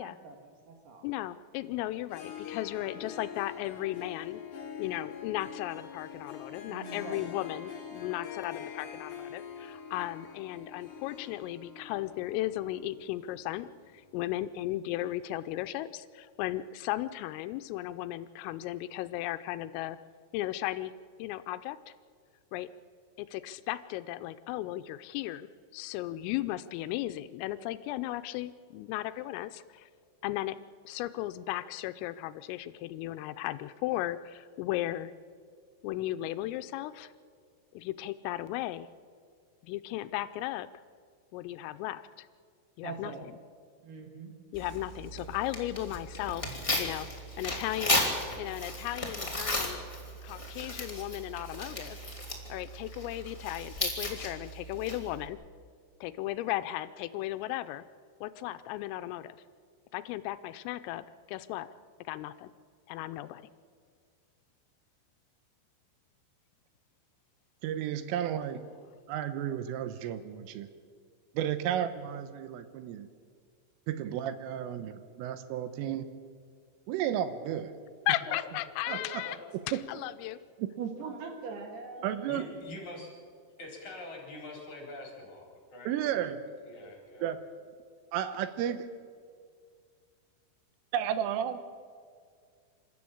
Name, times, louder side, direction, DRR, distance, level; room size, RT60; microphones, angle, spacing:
voice 1, 0.0-1.1 6.7-7.3 42.8-43.3 43.8-44.3 80.8-82.5, right 5 dB, 65° right, 3 dB, 3.1 m, -42 dB
voice 2, 1.0-4.4 4.8-13.7 13.9-20.0 20.3-20.9 21.2-21.9 22.5-22.7 23.2-25.5 25.7-29.9 30.2-30.6 30.8-35.1 35.8-37.1 37.7-38.9 39.6-40.7 41.3-42.3 42.8-43.1 44.5-47.1 47.4-48.0 48.4-49.9 50.2-52.0 52.5-55.4 56.0-57.9 58.2-59.4 59.9-61.7 62.0-62.5 62.9-63.4 78.1-79.4 79.9-80.4, left 15 dB, 85° left, 11 dB, 3.3 m, -36 dB
Harp, 2.0-13.9, left 8 dB, 55° left, 4.7 m, -44 dB
Tearing, 44.5-55.3, left 1 dB, 15° left, 1.4 m, -35 dB
voice 3, 67.6-68.6 69.1-70.7 71.3-73.1 73.9-76.1 76.9-77.7 78.9-79.2 82.0-82.4 85.9-86.4 87.2-87.4 88.1-88.9 90.9-91.6, right 10 dB, 80° right, 11 dB, 3.4 m, -33 dB
voice 4, 78.9-79.3 81.0-81.3 82.3-83.1 83.6-86.2 86.6-87.3, left 2 dB, 35° left, 0 dB, 5.0 m, -44 dB
27.0 x 13.5 x 8.6 m, 2.1 s
omnidirectional pair, 5.9 m